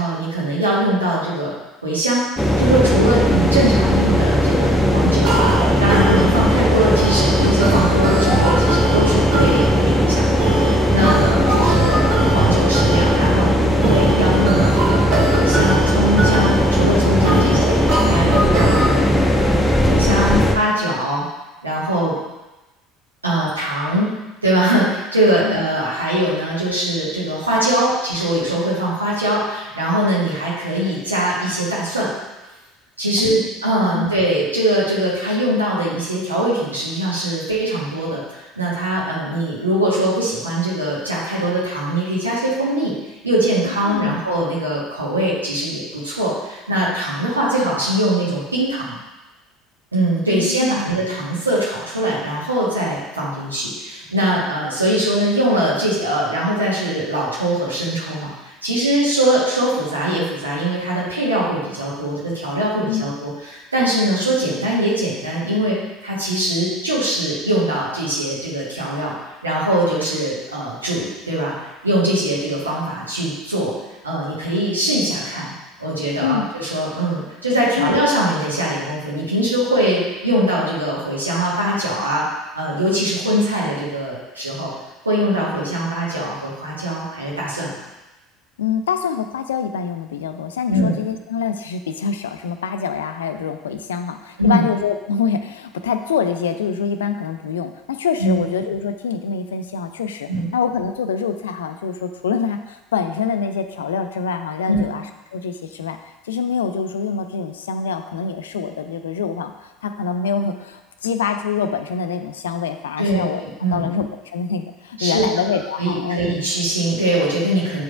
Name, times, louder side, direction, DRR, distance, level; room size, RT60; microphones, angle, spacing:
voice 1, 0.0-1.5 1.8-2.2 2.6-15.0 15.3-19.5 19.9-21.2 21.6-22.1 23.2-24.1 24.4-32.1 33.0-42.9 43.2-48.9 49.9-58.3 58.6-65.8 66.0-69.1 69.4-71.5 71.8-73.7 74.0-75.5 75.8-82.3 82.5-84.7 85.0-87.7 90.7-91.0 94.4-94.6 98.2-98.4 100.3-100.5 104.7-104.8 113.0-113.9 115.0-115.5 115.8-117.8, right 1 dB, 80° right, -5 dB, 1.4 m, -21 dB
sound 1, 2.4-20.6, equal, 5° left, 0.7 m, -17 dB
sound 2, 5.2-19.0, right 3 dB, 50° right, 1.1 m, -23 dB
voice 2, 10.9-11.3 17.2-17.6 18.0-18.3 25.4-25.6 33.2-33.5 33.9-34.1 43.6-44.2 50.3-51.0 62.9-63.0 76.2-76.5 77.8-77.9 88.6-105.0 105.3-106.0 106.2-113.4 113.7-116.2, left 6 dB, 70° left, 8 dB, 0.3 m, -25 dB
8.3 x 4.8 x 2.5 m, 1.0 s
figure-of-eight pair, 60°, 0 cm